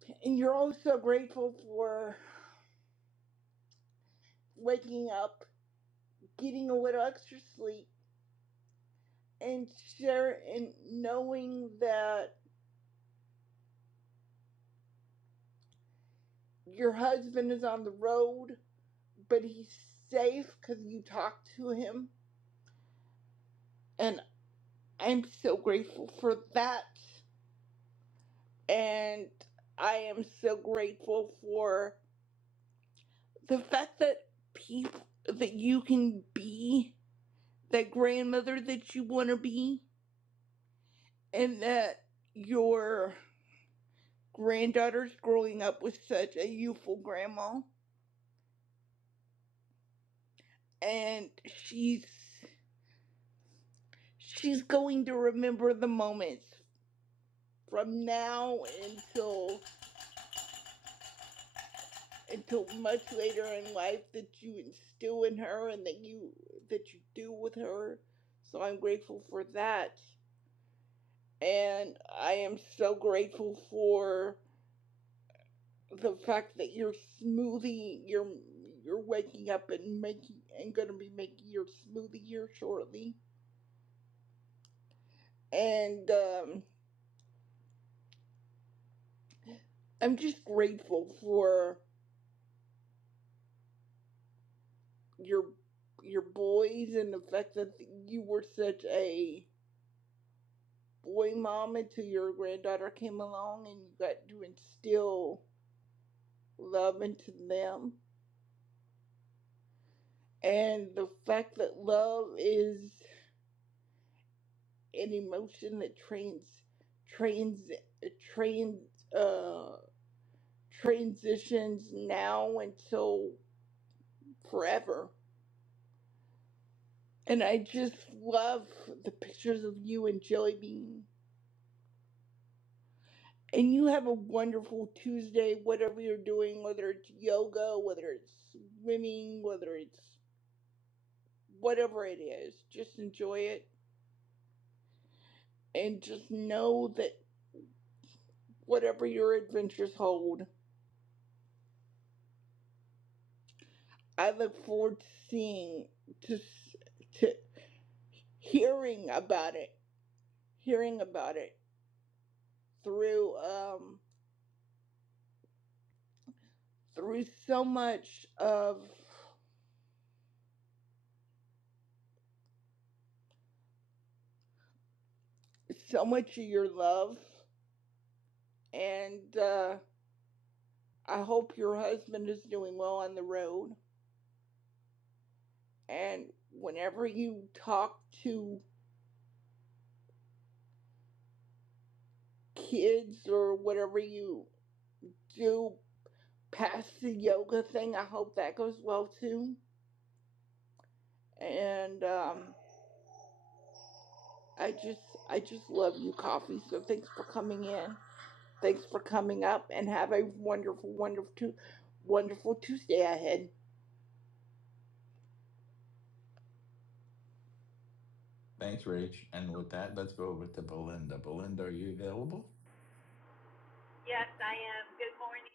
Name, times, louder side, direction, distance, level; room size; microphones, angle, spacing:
voice 1, 0.0-2.6 4.6-5.3 6.4-7.8 9.4-12.3 16.7-18.6 19.3-22.1 24.0-24.2 25.0-27.2 28.7-29.3 29.8-31.9 33.5-34.2 34.5-36.9 37.7-39.8 41.3-42.0 42.4-43.3 44.4-47.6 50.8-52.5 54.2-56.6 57.7-59.6 62.3-66.3 66.7-68.0 68.5-70.1 71.4-74.3 75.9-83.1 85.5-86.6 89.5-89.6 90.0-91.8 95.2-95.5 96.0-99.4 101.0-105.4 106.6-107.9 110.4-113.2 114.9-116.4 117.1-118.9 119.1-119.8 120.7-123.4 124.3-125.1 127.3-131.0 133.1-138.2 138.5-139.9 141.6-143.6 145.7-147.1 147.5-147.7 148.7-150.5 154.2-155.8 156.2-156.7 157.1-157.7 158.4-159.7 160.7-161.5 162.8-164.0 167.0-169.3 175.7-177.4 178.7-179.8 181.1-183.7 185.9-188.6 192.6-194.4 195.0-195.7 196.5-199.6 201.4-202.5 204.6-208.3 208.6-213.5, right 6 dB, 25° right, 0.4 m, -34 dB
sound 1, 58.6-63.9, left 6 dB, 65° left, 3.7 m, -50 dB
sound 2, 202.3-208.9, right 7 dB, 70° right, 3.5 m, -56 dB
voice 2, 218.6-222.5, left 6 dB, 35° left, 1.7 m, -41 dB
voice 3, 222.9-225.5, left 1 dB, 5° left, 1.5 m, -43 dB
10.5 x 9.9 x 3.0 m
figure-of-eight pair, 80°, 5 cm